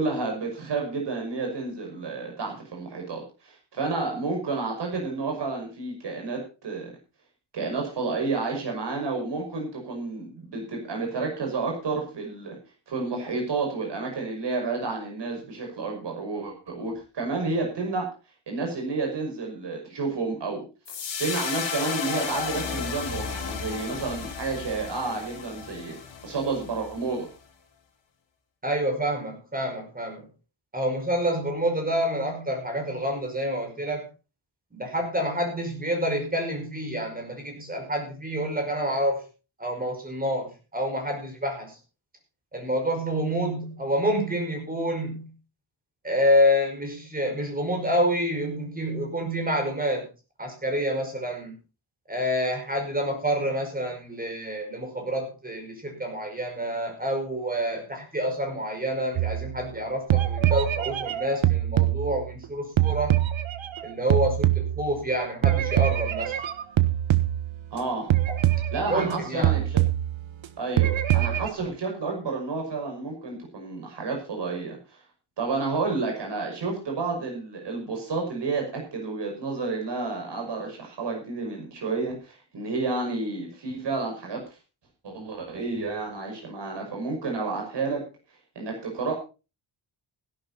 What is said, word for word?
كلها بتخاف جدا ان هي تنزل آه، تحت في المحيطات. فانا ممكن اعتقد ان هو فعلا في كائنات آه، كائنات فضائية عايشة معانا، وممكن تكون بتبقى متركزة اكتر في ال... في المحيطات والاماكن اللي هي بعيدة عن الناس بشكل اكبر، و... وكمان هي بتمنع الناس ان هي تنزل آه، تشوفهم، او تمنع الناس كمان ان هي تعدي بس من جنبهم، يعني زي مثلا حاجة شائعة جدا زي مسدس برمودا. ايوه فاهمك فاهمك فاهمك. اهو مثلث برمودا ده من اكتر الحاجات الغامضه زي ما قلت لك. ده حتى محدش بيقدر يتكلم فيه، يعني لما تيجي تسأل حد فيه يقول لك انا معرفش، او ما وصلناش، او محدش بحث. الموضوع فيه غموض. هو ممكن يكون آه، مش مش غموض قوي، يمكن كي- يكون فيه معلومات عسكرية مثلا. آه، حد ده مقر مثلا ل- لمخابرات لشركة معينة، أو آه، تحتيه آثار معينة مش عايزين حد يعرفها، فبيبدأوا يخوفوا الناس من الموضوع وينشروا الصورة اللي هو صورة الخوف، يعني محدش يقرب مثلا. اه، لا انا ممكن حاسس يعني يعني. بشكل ايوه، انا حاسس بشكل اكبر ان هو فعلا ممكن تكون حاجات فضائية. طب انا هقول لك، انا شفت بعض ال- البوستات اللي هي تاكد وجهة نظري اللي انا قاعد ارشحها لك دي, دي من شويه، ان هي يعني في فعلا حاجات فضائيه يعني عايشه معانا، فممكن ابعتها لك انك تقرا.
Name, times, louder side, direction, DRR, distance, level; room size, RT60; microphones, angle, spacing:
voice 1, 0.0-6.9 7.5-12.6 12.9-18.1 18.5-20.6 21.2-26.0 26.2-27.3 67.7-68.1 68.7-69.8 70.6-75.0 75.4-84.4 85.0-88.0 88.5-89.1, right 3 dB, 60° right, 1 dB, 6.1 m, -30 dB
sound 1, 20.9-27.3, left 6 dB, 65° left, 4.1 m, -33 dB
voice 2, 28.6-30.3 30.7-34.1 34.7-39.2 39.6-41.8 42.5-45.3 46.0-50.1 50.4-51.5 52.1-63.2 63.8-66.3 68.9-69.6, equal, 20° right, 4 dB, 5.3 m, -28 dB
sound 2, 59.2-59.8 60.1-62.4 62.8-65.1 65.4-67.8 68.1-69.2 69.4-70.4 70.8-71.5, right 13 dB, 75° right, 1.4 m, -24 dB
16.5 x 11.5 x 4.2 m, 0.32 s
wide cardioid pair, 155°, 47 cm